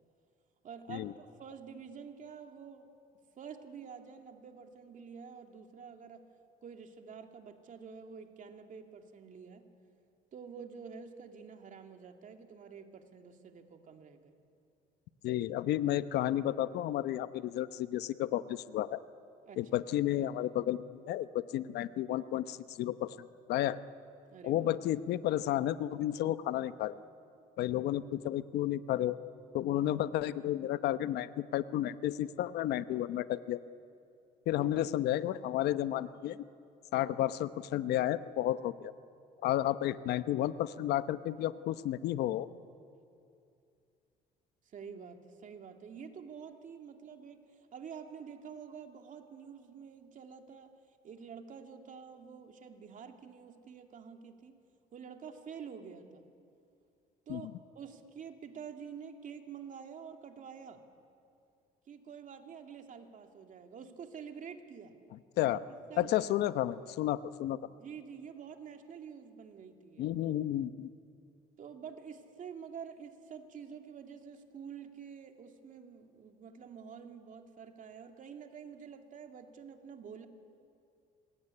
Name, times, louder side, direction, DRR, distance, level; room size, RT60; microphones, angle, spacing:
voice 1, 0.6-2.9 3.4-6.2 6.6-9.7 10.3-14.3 19.5-19.6 24.3-24.7 29.8-29.9 34.5-34.7 44.7-47.5 47.7-50.7 51.0-54.6 54.9-56.2 57.3-60.8 61.9-64.9 65.4-66.1 67.8-70.1 71.6-80.3, right 6 dB, 50° right, 5 dB, 2.5 m, -48 dB
voice 2, 15.2-19.0 19.6-23.8 24.4-27.0 27.6-29.2 29.5-33.6 34.5-36.4 36.9-38.9 39.4-42.5 57.3-57.5 65.4-65.6 66.0-67.6 70.0-70.9, left 13 dB, 75° left, 13 dB, 0.9 m, -32 dB
26.0 x 21.0 x 9.8 m, 2.5 s
cardioid pair, 110°, 17 cm